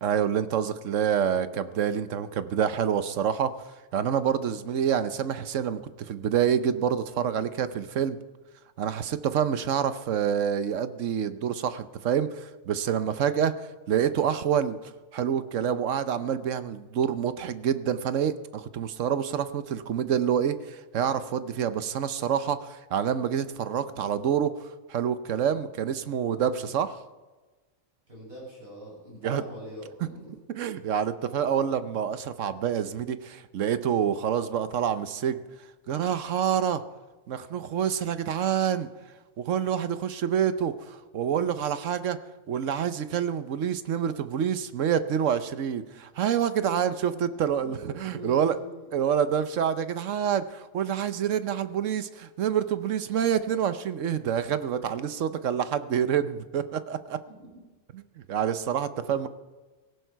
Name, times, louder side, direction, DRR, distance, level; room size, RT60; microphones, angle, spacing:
voice 1, 0.0-3.5 3.9-8.2 8.8-14.8 15.1-24.5 24.9-26.9 29.2-29.4 30.6-35.4 35.9-36.8 37.3-38.9 39.4-42.2 42.5-48.6 48.9-57.2 58.3-59.3, right 8 dB, 70° right, 12 dB, 1.1 m, -27 dB
voice 2, 28.1-30.4 46.5-48.9 57.2-57.6 59.0-59.2, equal, 50° right, -3 dB, 7.1 m, -44 dB
17.5 x 15.5 x 4.6 m, 1.2 s
omnidirectional pair, 1.4 m